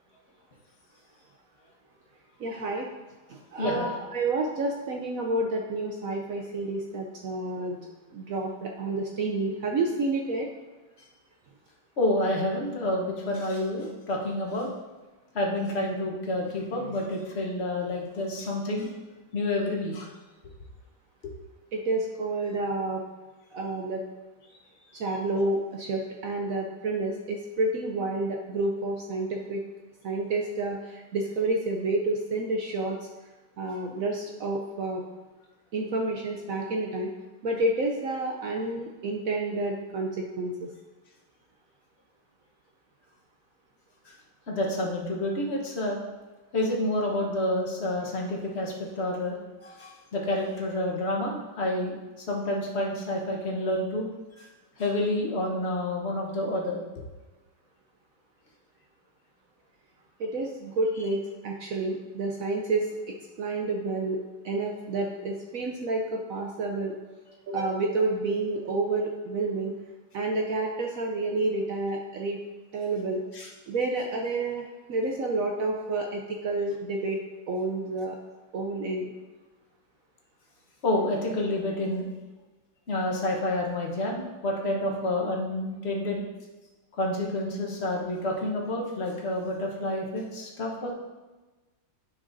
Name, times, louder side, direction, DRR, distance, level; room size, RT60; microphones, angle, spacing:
voice 1, 2.4-2.9 3.3-7.8 8.1-10.5 21.7-23.0 23.5-24.0 24.9-29.6 30.0-33.0 33.6-35.0 35.7-37.1 37.4-40.7 60.2-61.2 61.4-67.0 67.5-69.8 70.1-72.4 72.7-73.2 73.7-78.2 78.5-79.1, right 2 dB, 75° right, 1 dB, 0.7 m, -29 dB
voice 2, 3.6-3.9 12.0-14.7 15.3-18.9 19.3-20.1 21.2-21.3 44.5-46.0 46.5-49.4 49.6-54.1 54.4-54.5 54.8-56.8 73.3-73.5 80.8-82.1 82.9-86.2 87.0-90.9, left 1 dB, 40° left, -1 dB, 1.1 m, -29 dB
10.5 x 6.0 x 2.6 m, 1.2 s
omnidirectional pair, 2.2 m